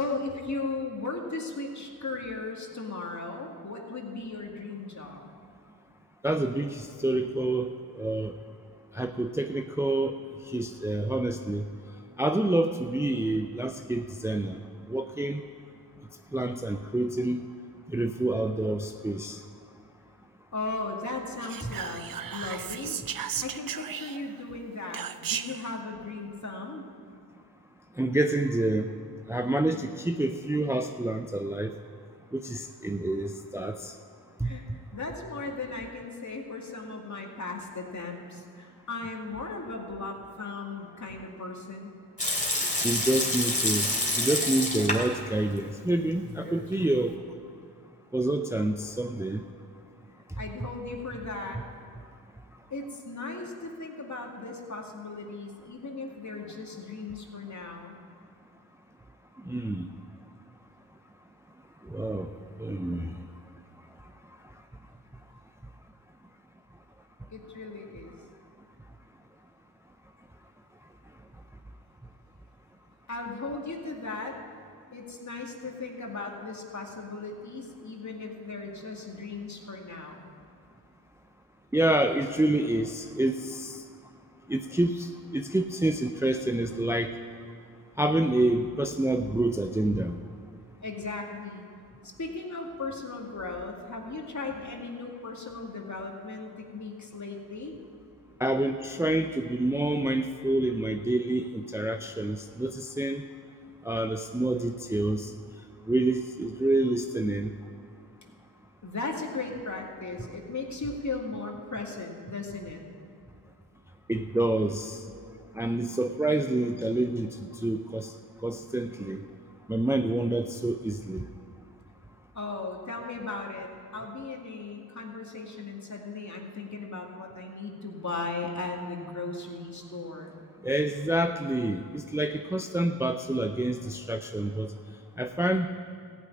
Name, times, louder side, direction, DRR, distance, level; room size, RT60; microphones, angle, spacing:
voice 1, 0.0-5.2 20.5-23.0 23.4-26.9 29.7-29.9 34.4-34.7 34.9-42.0 50.4-51.6 52.7-58.0 67.3-68.1 73.1-74.4 74.9-80.3 90.8-91.6 92.0-97.7 108.8-112.8 122.3-130.3, left 3 dB, 40° left, 1 dB, 2.1 m, -37 dB
voice 2, 6.2-8.3 8.9-10.1 10.5-11.7 12.2-14.6 14.9-15.4 16.3-17.4 17.9-19.4 21.6-21.7 28.0-28.9 29.3-31.7 32.3-33.9 34.4-34.8 42.8-43.9 44.2-47.1 48.1-49.4 59.5-59.9 61.9-62.3 62.6-63.1 81.7-83.8 84.5-87.1 88.0-90.1 98.4-103.2 103.8-105.3 105.9-107.5 114.1-115.0 115.6-118.1 118.4-119.2 119.7-121.3 130.6-134.7 135.2-135.7, right 1 dB, 5° right, 6 dB, 0.5 m, -28 dB
Whispering, 21.4-24.4 24.9-25.7, right 9 dB, 55° right, 0.6 m, -35 dB
Water tap faucet / Sink (filling or washing) / Liquid, 42.2-45.2 45.5-45.6 46.2-46.9, left 1 dB, 20° left, 2.4 m, -28 dB
14.5 x 6.1 x 9.4 m, 2.3 s
cardioid pair, 55°, 41 cm